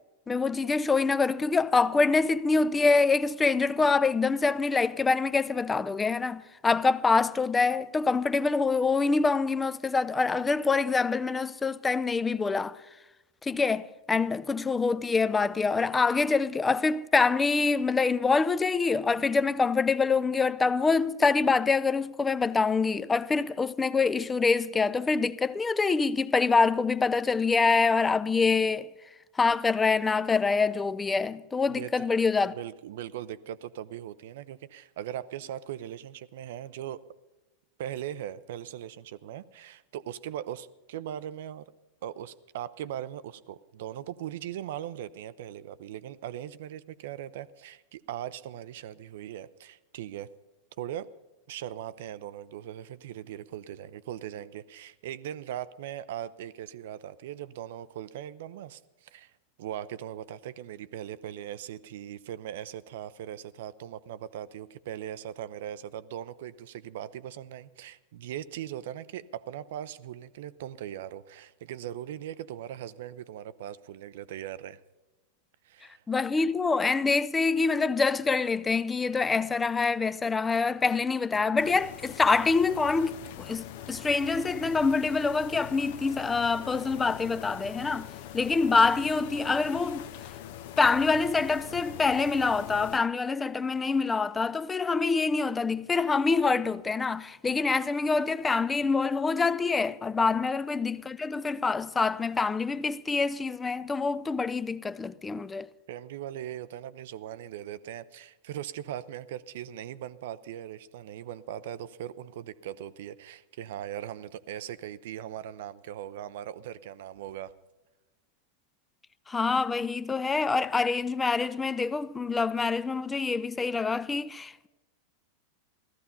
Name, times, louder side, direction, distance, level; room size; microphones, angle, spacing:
voice 1, 0.3-12.8 13.4-28.9 29.4-32.5 76.1-90.1 90.8-105.7 119.3-124.7, left 4 dB, 15° left, 0.4 m, -25 dB
voice 2, 31.7-32.1 32.5-37.0 37.8-41.7 42.0-50.3 50.8-51.1 51.5-59.3 59.6-74.8 75.6-76.0 100.3-100.4 105.9-117.5, right 11 dB, 55° right, 0.5 m, -39 dB
sound 1, 81.6-93.0, left 11 dB, 50° left, 0.6 m, -43 dB
15.5 x 14.0 x 5.5 m
figure-of-eight pair, 90°, 0 cm